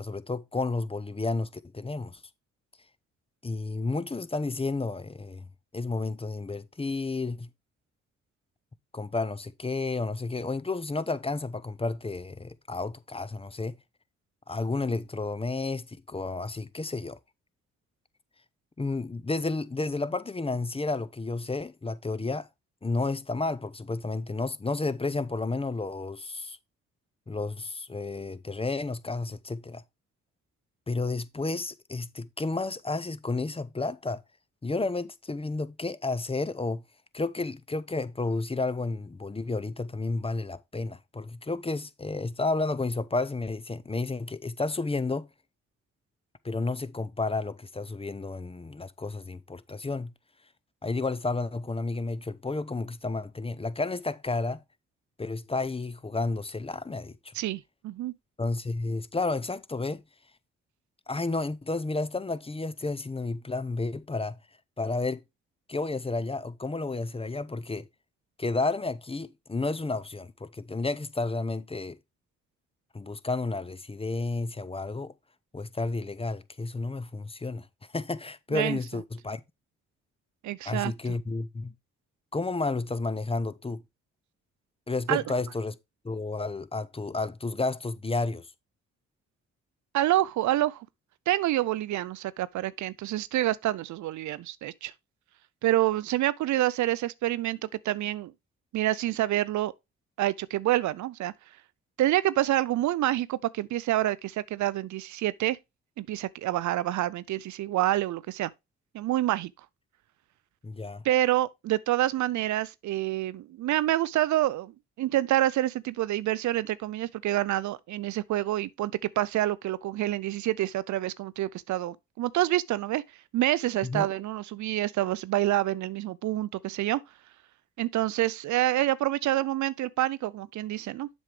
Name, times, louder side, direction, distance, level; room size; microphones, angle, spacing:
voice 1, 0.0-2.2 3.4-5.5 5.7-7.5 8.9-13.7 14.5-17.2 18.8-22.5 22.8-26.6 27.3-29.8 30.9-34.2 34.6-36.8 37.1-45.3 46.4-50.1 50.8-54.6 55.2-57.3 58.4-60.0 61.1-64.4 64.8-65.2 65.7-67.9 68.4-72.0 72.9-75.1 75.5-77.7 77.9-79.4 80.6-81.7 82.3-83.8 84.9-85.8 86.0-88.5 110.6-111.0 123.8-124.1, left 3 dB, 20° left, 0.7 m, -31 dB
voice 2, 57.3-58.1 78.5-78.8 80.4-80.9 85.1-85.2 89.9-90.8 91.3-94.9 95.6-97.6 97.8-98.3 98.7-99.7 100.2-101.3 102.0-105.6 106.0-108.5 108.9-109.5 111.0-114.7 115.0-123.0 123.3-127.0 127.8-131.1, right 14 dB, 70° right, 0.5 m, -27 dB
7.5 x 6.2 x 3.3 m
supercardioid pair, 50°, 30 cm